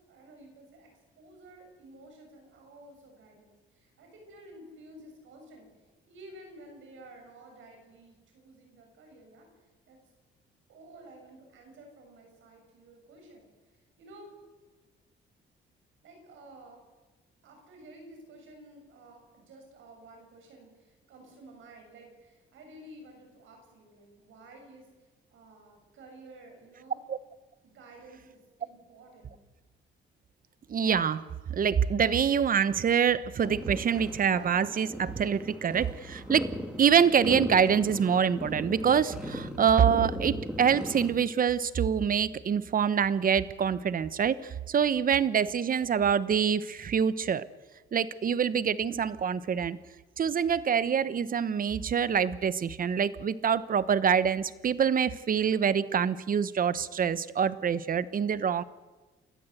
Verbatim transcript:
I know you can say exposure, emotions, and also guidance. I think their influence is constant, even when they are not directly choosing the career. Yeah, that's all I want to answer from my side to your question. You know, like uh, after hearing this question, uh, just uh, one question comes to my mind. Like I really wanted to ask you, like why is uh, career, you know, guidance is important? Yeah, like the way you answer for the question which I have asked is absolutely correct. Like even career guidance is more important because uh, it helps individuals to make informed and get confidence, right? So even decisions about the future, like you will be getting some confidence. Choosing a career is a major life decision. Like without proper guidance, people may feel very confused or stressed or pressured in the wrong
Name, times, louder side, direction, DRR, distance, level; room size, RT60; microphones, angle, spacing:
voice 1, 0.1-0.9 1.2-5.7 6.0-9.5 9.9-10.0 10.7-14.3 16.0-16.8 17.4-27.0 27.6-29.4, right 1 dB, 75° right, 3 dB, 7.4 m, -52 dB
voice 2, 30.7-36.5 36.8-47.4 47.9-49.8 50.2-58.6, right 7 dB, 45° right, 16 dB, 1.0 m, -25 dB
sound 1, 33.4-41.1, equal, 5° right, 3.1 m, -38 dB
29.5 x 13.5 x 8.1 m, 1.3 s
cardioid pair, 90°, 20 cm